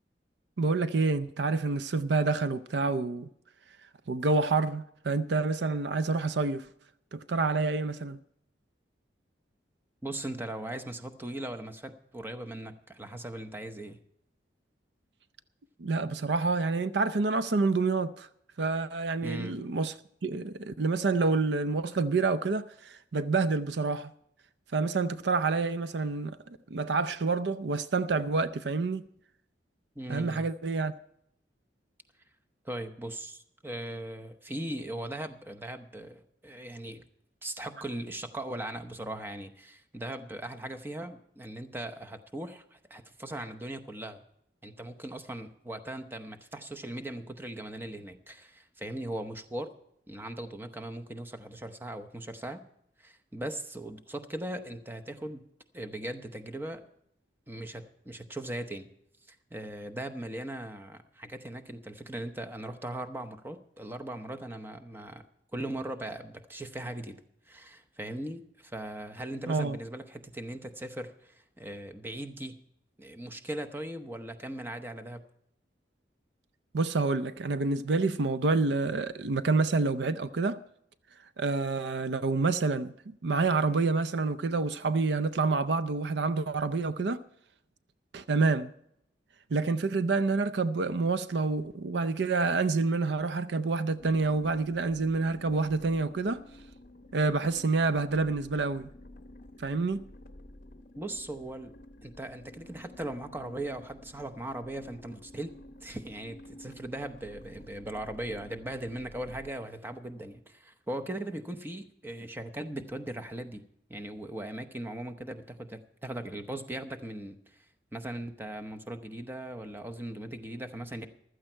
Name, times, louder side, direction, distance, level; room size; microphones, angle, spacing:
voice 1, 0.6-3.3 4.1-6.7 7.1-8.2 15.8-18.3 18.6-19.9 20.2-24.1 24.7-29.0 30.1-30.9 69.5-69.8 76.7-80.6 81.4-87.2 88.1-88.7 89.5-96.5 97.1-98.9 99.6-100.0, right 3 dB, 70° right, 0.5 m, -28 dB
voice 2, 10.0-14.0 19.2-19.6 30.0-30.5 32.6-37.0 37.4-44.2 44.6-49.7 50.1-52.6 53.0-55.5 55.7-56.8 57.5-58.9 59.3-65.2 65.5-67.2 67.4-72.6 73.0-75.2 101.0-101.7 102.0-105.5 105.8-113.6 113.9-117.6 117.9-121.1, right 1 dB, 10° right, 0.8 m, -39 dB
sound 1, 94.0-109.5, left 1 dB, 45° left, 0.8 m, -51 dB
15.0 x 12.5 x 4.5 m
head